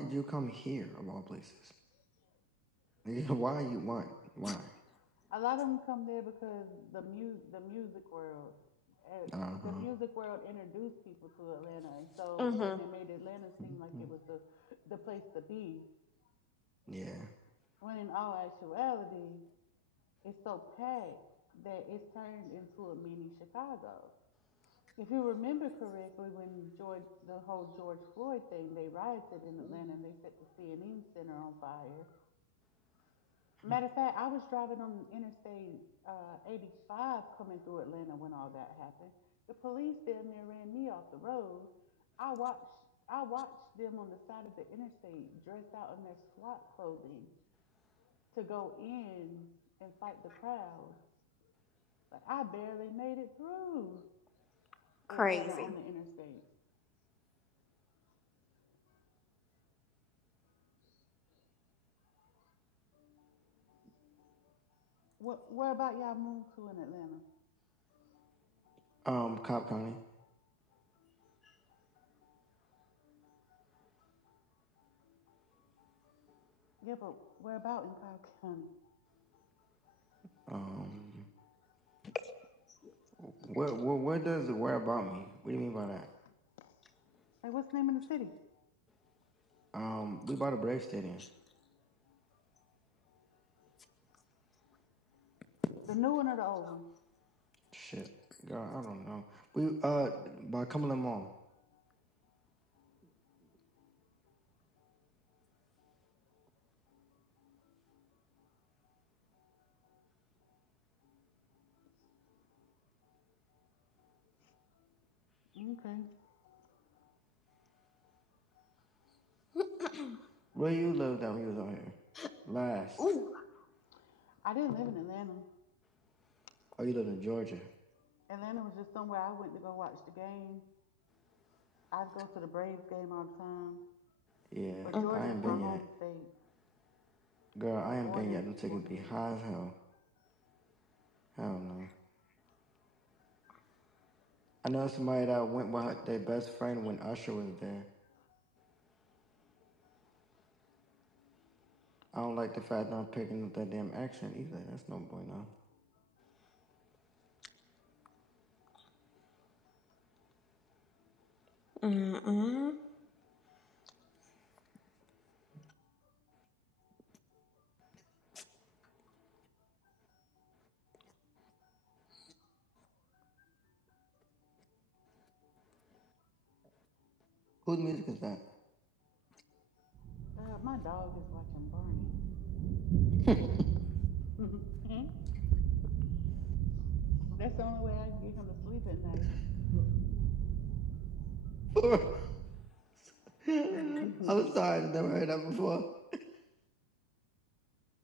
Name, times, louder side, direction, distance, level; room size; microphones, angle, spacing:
voice 1, 0.0-1.7 3.0-4.7 9.3-9.9 13.6-14.1 16.9-17.3 29.6-29.8 33.7-33.8 69.0-70.0 80.5-81.2 83.2-86.1 89.7-91.2 97.7-98.1 98.4-101.3 120.5-121.9 122.5-123.0 126.8-127.7 134.5-135.8 137.5-139.7 141.3-141.9 144.6-147.8 152.1-155.5 177.7-178.4 183.2-183.6 189.2-189.4 191.7-192.3 193.0-193.1 193.4-195.8 196.1-196.2, right 2 dB, 5° right, 1.7 m, -36 dB
voice 2, 5.3-8.5 9.0-14.4 14.9-15.8 17.8-19.4 20.2-21.2 21.5-24.0 25.0-30.3 30.6-32.1 33.6-35.8 36.1-39.1 39.6-41.7 42.2-42.6 43.1-47.3 48.4-49.5 49.8-51.0 52.1-54.0 55.1-56.4 65.2-67.2 76.8-78.7 86.6-86.7 87.4-88.3 95.9-96.8 115.6-116.1 124.4-125.4 128.3-130.6 131.9-133.8 134.8-136.3 138.0-139.2 180.4-182.1 184.4-185.1 187.4-189.4 193.7-194.6, left 13 dB, 65° left, 1.9 m, -41 dB
voice 3, 12.4-12.8 55.1-55.7 82.8-82.9 119.5-120.2 122.1-122.3 123.0-123.4 134.9-135.1 135.4-135.6 161.8-162.8 168.4-168.5, left 5 dB, 20° left, 2.1 m, -34 dB
Thunder, 180.0-192.7, right 11 dB, 35° right, 1.7 m, -35 dB
22.5 x 17.5 x 9.9 m
hypercardioid pair, 130°, 0 cm